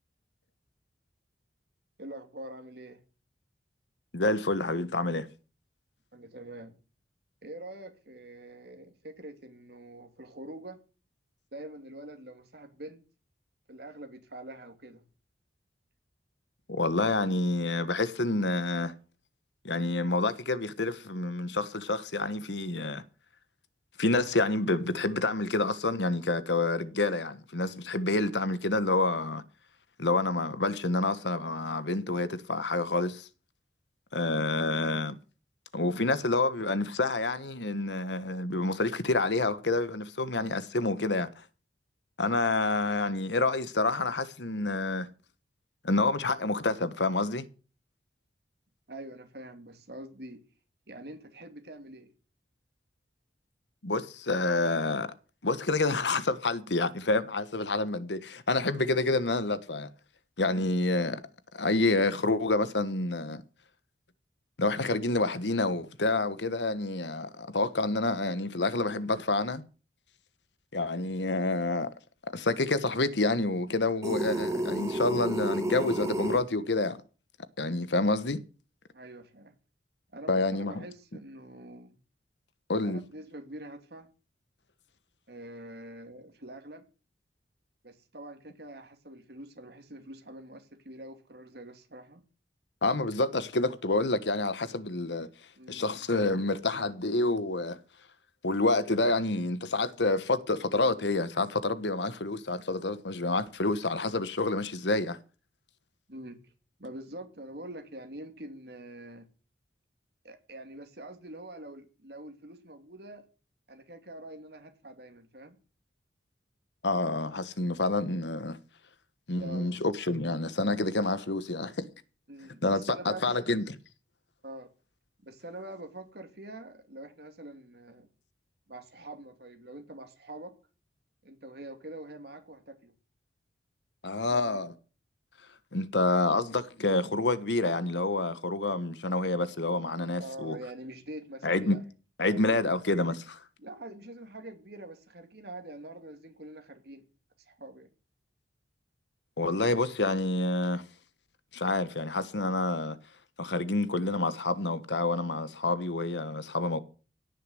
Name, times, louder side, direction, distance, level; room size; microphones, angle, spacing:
voice 1, 2.0-3.0 6.1-6.8 7.4-10.8 11.5-13.0 13.7-15.0 48.9-50.4 50.9-52.1 78.9-79.5 80.1-82.0 82.8-84.1 85.3-86.8 87.8-92.2 95.6-95.9 106.1-106.4 106.8-109.3 110.2-113.2 113.7-115.6 119.4-119.7 122.3-123.5 124.4-124.7 125.2-128.1 128.7-130.5 131.2-132.9 134.2-134.6 140.2-141.8 142.3-142.7 143.6-147.0 147.5-147.9, right 1 dB, 65° right, 2.6 m, -45 dB
voice 2, 4.1-5.3 16.7-18.9 19.6-23.0 24.0-29.4 30.0-33.3 34.1-35.1 35.7-41.3 42.2-45.1 45.8-47.5 53.8-55.1 55.4-59.9 60.4-61.2 61.5-63.4 64.6-69.6 70.7-71.9 72.3-77.0 77.6-78.4 80.3-80.8 82.7-83.0 92.8-95.3 95.7-97.8 98.4-105.2 116.8-118.6 119.3-121.9 122.6-123.6 134.0-134.7 135.7-140.6 141.4-141.8 142.2-143.4 149.4-150.8 151.5-153.0 153.4-156.8, left 2 dB, 85° left, 1.3 m, -28 dB
sound 1, 74.0-76.4, right 1 dB, 20° right, 1.6 m, -30 dB
17.0 x 6.7 x 7.8 m
head